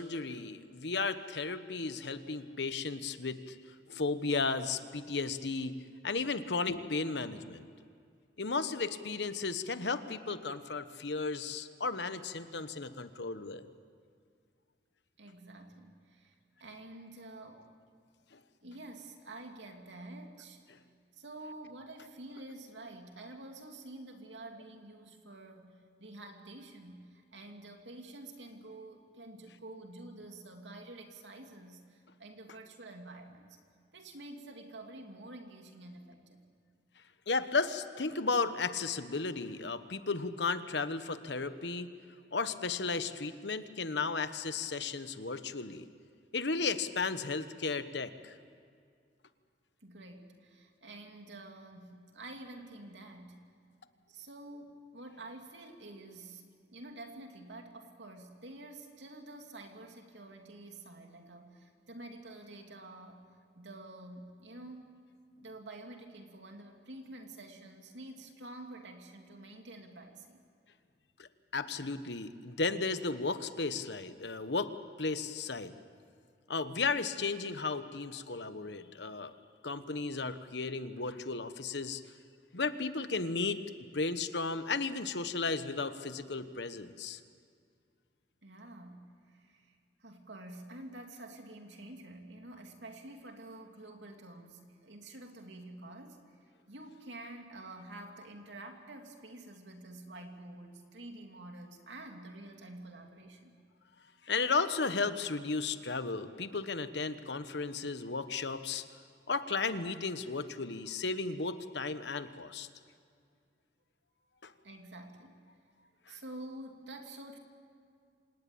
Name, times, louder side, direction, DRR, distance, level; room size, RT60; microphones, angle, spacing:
voice 1, 0.0-3.6 3.9-5.7 6.0-7.8 8.4-13.6 18.3-18.4 37.3-41.9 42.3-45.8 46.3-48.3 71.2-75.7 76.5-79.3 79.6-82.0 82.5-83.6 83.9-87.2 104.2-108.9 109.3-112.7 114.4-114.5 116.1-116.2, left 4 dB, 75° left, 11 dB, 1.2 m, -34 dB
voice 2, 15.2-16.3 16.6-17.7 18.6-20.6 21.1-33.6 33.9-36.5 49.8-53.4 54.1-63.3 63.5-64.9 65.4-70.4 88.4-96.2 96.7-103.6 114.6-115.4 116.1-117.4, right 2 dB, 90° right, 3 dB, 2.8 m, -49 dB
26.5 x 19.0 x 8.7 m, 2.2 s
head